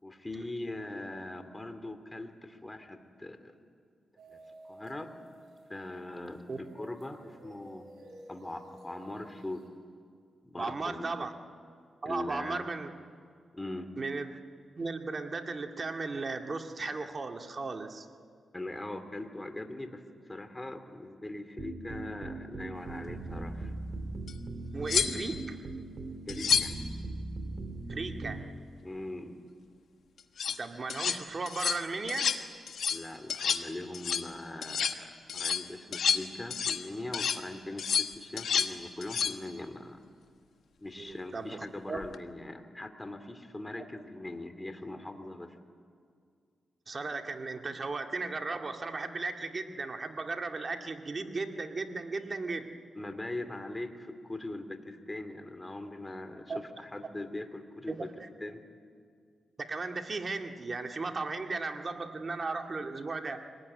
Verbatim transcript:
وفي آه، برضو كلت في واحد آه، في القاهرة، في في الكوربة، اسمه أبو ع- أبو عمار السوري ابو عمار برضو. طبعا. اه ابو عمار ال من مم. من من البراندات اللي بتعمل بروست حلو خالص خالص. أنا اه أكلته وعجبني، بس بصراحة بالنسبة لي فريكا لا يعلى عليه بصراحة. وايه فريك؟ فريكا. فريكا. مم. طب ما لهمش فروع بره المنيا؟ لا لا، هما ليهم آه، فرعين باسم فريكا في المنيا، وفرعين تاني في ست الشام في المنيا، كلهم في المنيا. ما مش طب مفيش حاجة بره خسارة. المنيا يعني، حتى مفيش في مراكز المنيا، هي في المحافظة بس. خسارة، لكن انت شوقتني اجربه، اصل انا بحب الاكل جدا واحب اجرب الاكل الجديد جدا جدا جدا جدا. ما باين عليك في الكوري والباكستاني يعني، أنا عمري ما شفت حد بياكل كوري وباكستاني. ده كمان ده فيه هندي، يعني في مطعم هندي انا مظبط ان انا اروح له الاسبوع ده.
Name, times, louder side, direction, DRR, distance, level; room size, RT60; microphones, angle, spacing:
voice 1, 0.0-3.5 4.3-4.4 4.6-5.2 5.7-7.9 8.3-9.7 10.4-11.1 12.0-12.7 13.5-13.9 18.5-23.7 26.3-26.8 28.8-29.3 32.9-40.0 40.8-45.6 52.9-58.1 58.4-58.6, left 1 dB, 20° left, 9 dB, 2.6 m, -41 dB
sound 1, 4.2-9.7, right 1 dB, 80° right, 7.8 m, -53 dB
voice 2, 10.6-11.3 12.0-12.9 14.0-14.4 14.8-18.1 24.7-25.6 27.9-28.5 30.5-32.3 41.0-42.0 46.9-52.7 56.5-56.6 57.9-58.0 59.6-63.5, right 3 dB, 45° right, 4 dB, 2.1 m, -36 dB
sound 2, 21.6-28.4, right 2 dB, 60° right, 2.8 m, -39 dB
sound 3, 24.3-24.4 24.9-25.4 26.3-26.8 30.2-30.6 30.9-31.2 31.5-31.8 32.1-32.4 32.7-33.0 33.3-33.7 33.9-34.3 34.6-35.0 35.3-36.9 37.1-37.4 37.8-38.7 39.0-39.4 42.0-42.2, left 7 dB, 75° left, 1.3 m, -30 dB
24.5 x 19.5 x 9.6 m, 2.2 s
cardioid pair, 65°, 0 cm